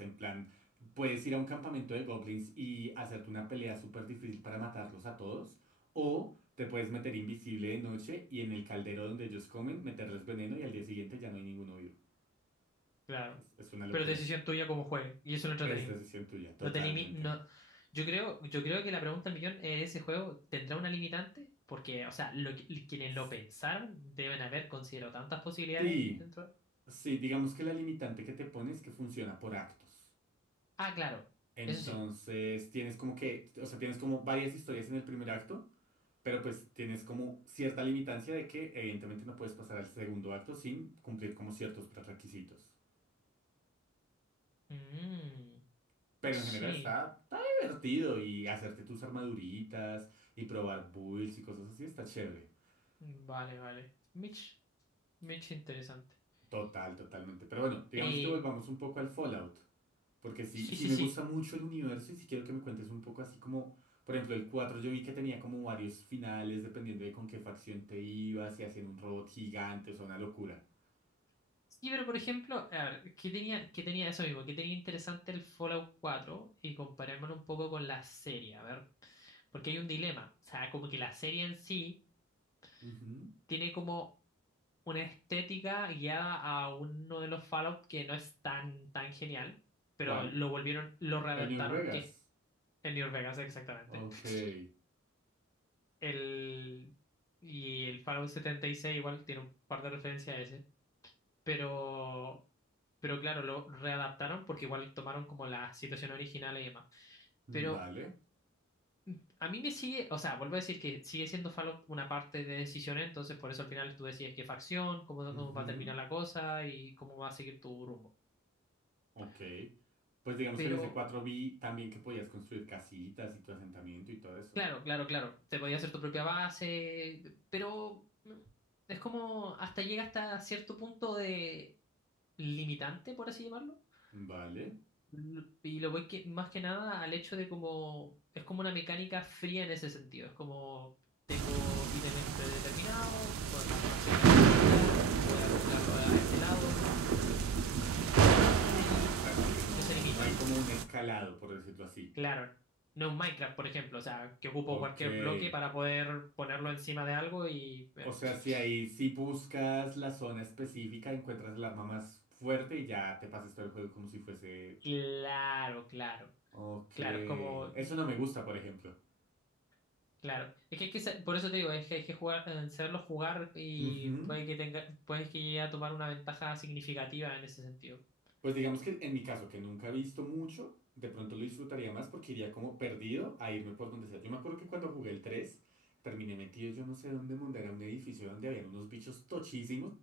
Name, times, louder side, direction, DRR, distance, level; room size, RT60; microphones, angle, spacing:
voice 1, 0.0-5.5 5.9-6.3 6.6-11.9 13.7-14.2 15.6-17.1 25.8-26.2 26.9-30.0 31.6-35.6 36.2-42.6 46.2-52.4 56.5-59.5 60.2-63.7 64.1-70.6 82.8-83.3 90.1-90.3 91.4-92.0 93.9-94.7 107.5-108.1 115.3-115.9 119.2-119.7 120.2-124.5 134.1-134.8 148.3-152.1 154.7-155.5 158.0-164.8 166.5-168.9 173.8-174.3 178.4-180.7 181.0-185.5 186.0-189.9, right 2 dB, 40° right, 3 dB, 0.8 m, -40 dB
voice 2, 13.9-15.9 16.6-26.4 30.8-31.2 31.7-32.0 44.7-45.6 46.3-46.9 53.0-53.9 54.1-54.5 55.2-56.0 58.0-58.4 60.5-61.1 71.8-81.9 82.6-82.8 83.5-84.1 84.9-89.5 90.0-92.0 92.8-94.4 96.0-96.9 97.4-100.6 101.5-102.4 103.0-107.3 107.5-107.8 109.1-118.1 119.3-119.4 120.6-120.9 124.6-128.4 128.9-131.7 132.4-133.7 135.1-138.1 138.5-140.9 141.3-146.9 147.2-147.4 148.8-149.1 149.8-150.3 152.1-152.5 153.0-158.6 164.8-166.3 167.0-168.0 170.2-178.0, left 1 dB, 15° left, 3 dB, 0.4 m, -40 dB
sound 1, 141.3-150.8, right 6 dB, 80° right, 0.3 m, -30 dB
3.4 x 2.2 x 3.6 m, 0.32 s
head